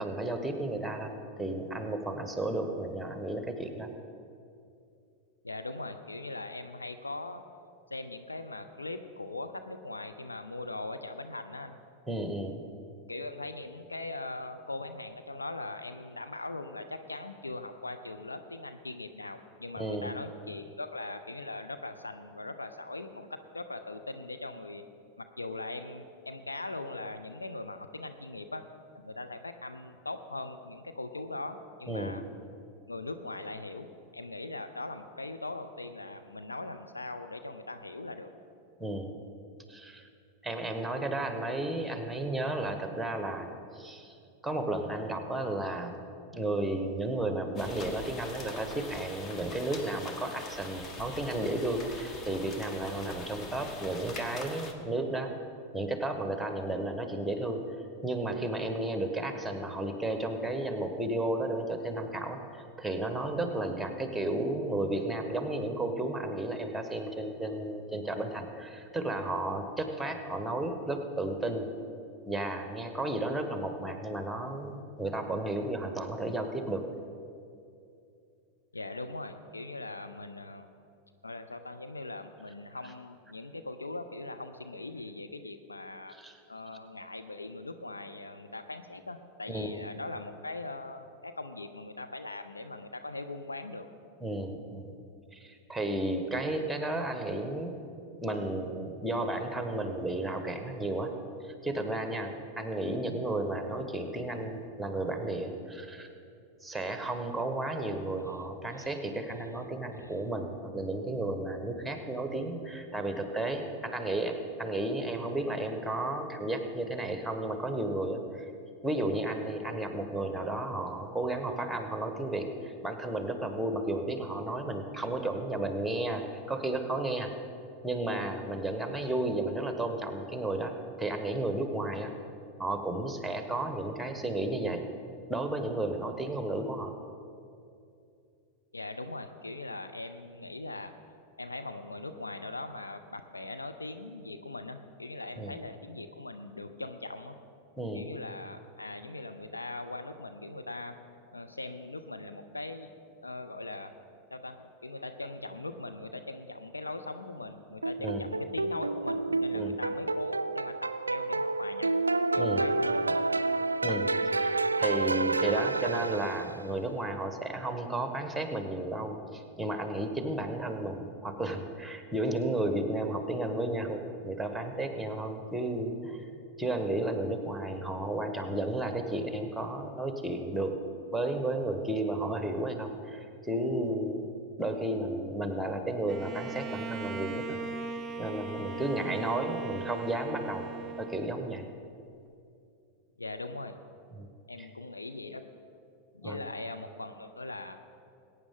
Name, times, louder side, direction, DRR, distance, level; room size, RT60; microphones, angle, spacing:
voice 1, 0.0-3.9 12.1-12.6 19.8-20.1 31.9-32.2 38.8-39.1 39.7-40.1 40.4-44.2 44.4-46.0 46.3-55.3 55.7-57.6 58.0-71.7 72.3-76.8 86.1-86.4 89.5-89.8 94.2-94.9 95.3-97.7 98.2-101.1 101.4-106.1 106.6-118.5 118.8-127.3 127.8-132.1 132.6-134.8 135.3-136.9 145.4-145.6 147.8-148.0 158.0-158.2 159.5-159.7 162.4-162.6 163.8-164.1 164.4-176.3 176.6-180.7 181.1-184.3 184.6-187.6 188.2-190.7 191.0-191.6 194.1-194.3 194.6-194.7 196.2-196.4, right 1 dB, ahead, 6 dB, 1.3 m, -33 dB
voice 2, 5.4-7.4 7.9-11.8 13.1-23.3 23.5-24.8 25.2-28.6 28.9-32.2 32.9-33.9 34.1-38.3 78.7-80.7 81.2-86.1 86.5-93.9 108.7-108.9 110.0-110.1 138.7-140.9 141.4-147.4 147.9-151.0 151.3-152.9 153.2-153.9 154.3-154.6 154.8-160.7 161.1-161.9 162.3-163.5 193.2-193.8 194.5-195.4 196.1-197.9, left 2 dB, 80° left, 8 dB, 0.6 m, -40 dB
sound 1, 47.6-54.7, left 3 dB, 25° left, 1.3 m, -43 dB
sound 2, 157.8-166.7, right 3 dB, 80° right, 0.3 m, -29 dB
Bowed string instrument, 186.1-191.8, right 4 dB, 20° right, 0.7 m, -39 dB
21.0 x 9.3 x 3.8 m, 2.5 s
figure-of-eight pair, 90°, 0 cm